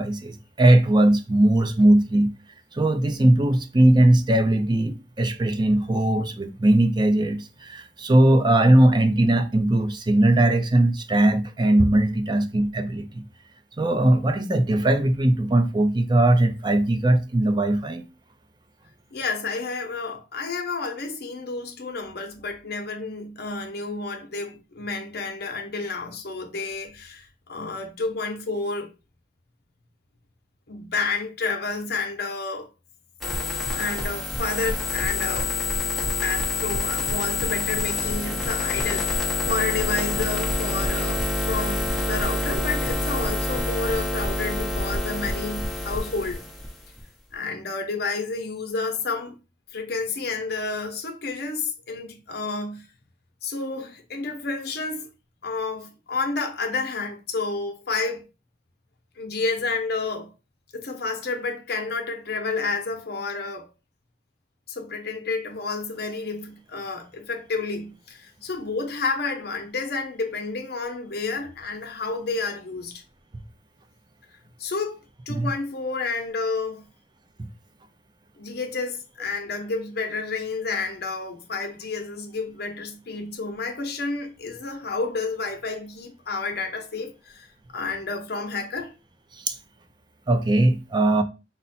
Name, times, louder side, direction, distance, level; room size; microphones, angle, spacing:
voice 1, 0.0-2.3 2.7-13.2 13.8-18.0 75.3-75.5 89.3-89.6 90.3-91.2, right 1 dB, 25° right, 0.5 m, -19 dB
voice 2, 19.1-28.9 30.7-32.7 33.7-35.5 36.2-46.4 47.3-49.4 49.7-52.9 53.4-55.1 55.4-58.3 59.2-60.3 60.7-63.7 64.7-73.0 74.6-75.0 75.3-76.8 78.4-87.5 87.7-88.9, left 3 dB, 60° left, 0.8 m, -30 dB
sound 1, 33.2-47.0, left 2 dB, ahead, 0.9 m, -27 dB
5.5 x 2.1 x 4.1 m
head